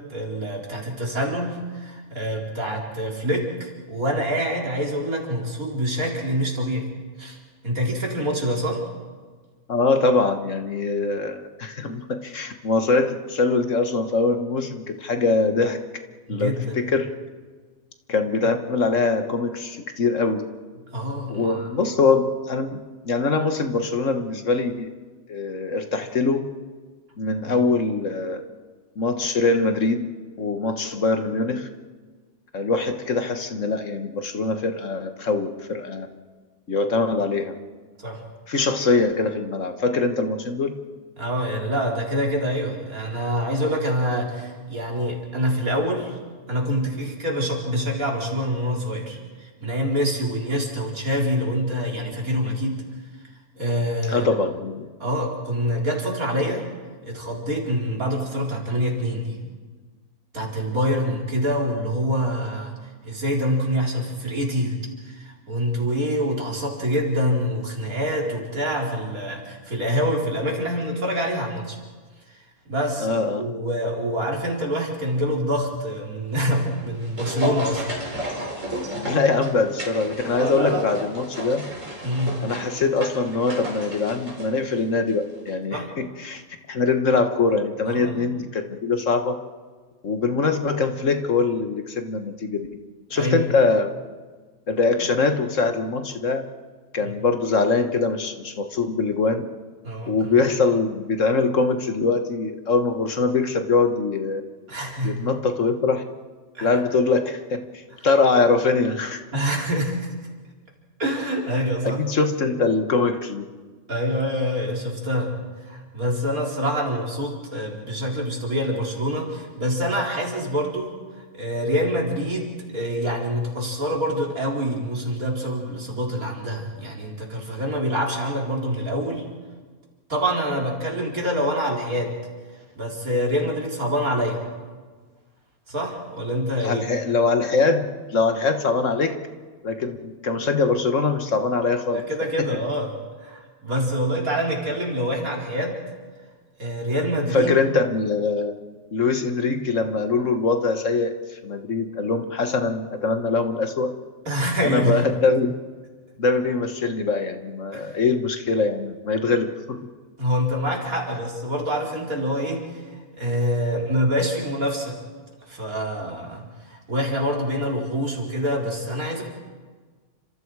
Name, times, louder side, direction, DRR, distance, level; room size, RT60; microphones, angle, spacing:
voice 1, 0.1-6.9 7.2-7.4 7.6-8.8 16.3-16.8 20.9-21.7 27.5-27.6 38.0-38.2 41.2-46.2 46.5-52.8 53.6-54.3 55.0-56.6 57.0-59.4 60.3-62.8 63.0-64.8 65.0-71.8 72.3-73.1 73.4-77.9 80.3-80.9 82.0-82.4 85.7-85.9 87.9-88.2 93.1-93.4 97.0-97.1 99.8-100.3 104.7-105.2 106.5-106.7 109.3-110.1 111.0-112.0 113.9-115.3 115.6-129.3 130.1-132.1 132.8-134.4 135.7-136.9 141.9-142.9 143.2-145.8 146.6-147.5 154.3-155.0 157.7-157.9 160.2-165.0 165.5-169.2, equal, 75° right, -1 dB, 4.6 m, -26 dB
voice 2, 9.7-15.8 16.3-17.1 18.1-20.4 21.3-22.8 23.0-24.9 25.3-26.5 27.2-28.4 29.0-30.1 30.4-31.7 32.5-36.1 36.7-37.6 38.5-40.7 54.1-54.9 73.0-73.5 79.0-81.6 82.4-86.4 86.7-89.4 90.0-92.7 93.1-93.9 94.7-96.5 96.9-99.5 100.1-104.4 105.0-106.0 106.6-107.6 108.0-109.2 111.8-113.5 136.6-139.2 139.6-142.0 142.4-142.5 147.3-148.6 148.9-153.9 154.6-155.5 156.2-159.8, left 4 dB, 60° left, 7 dB, 1.7 m, -23 dB
sound 1, 76.6-85.2 85.5-85.6, right 1 dB, 60° right, 5.2 m, -33 dB
30.0 x 26.5 x 4.8 m, 1.4 s
omnidirectional pair, 1.5 m